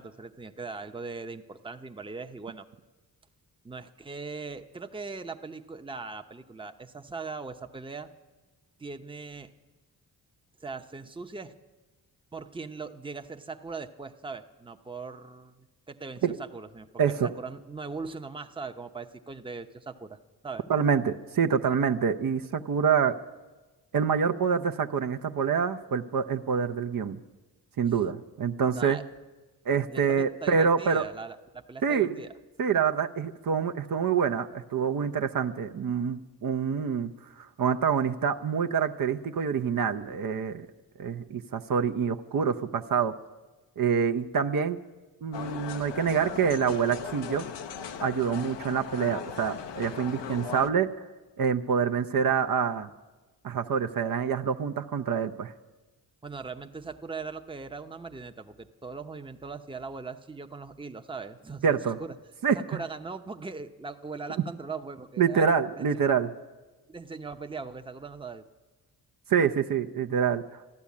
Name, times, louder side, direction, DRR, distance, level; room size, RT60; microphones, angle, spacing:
voice 1, 0.0-2.7 3.6-8.1 8.8-9.5 10.6-11.5 12.3-16.9 17.2-20.6 28.7-29.0 29.9-32.3 50.3-50.4 56.2-62.1 62.7-65.5 65.8-65.9 66.9-68.4, right 4 dB, 10° right, 7 dB, 0.8 m, -40 dB
voice 2, 17.0-17.3 20.7-23.2 23.9-27.2 27.8-29.0 29.7-31.0 31.8-32.2 32.6-40.7 41.0-43.1 43.8-44.8 45.2-47.5 48.0-50.9 51.4-52.9 53.4-55.5 61.6-62.0 62.4-62.8 65.2-66.3 69.3-70.4, right 6 dB, 55° right, 6 dB, 0.8 m, -26 dB
sound 1, 45.3-50.7, left 7 dB, 85° left, 0.9 m, -38 dB
13.5 x 12.0 x 8.4 m, 1.2 s
cardioid pair, 60°, 42 cm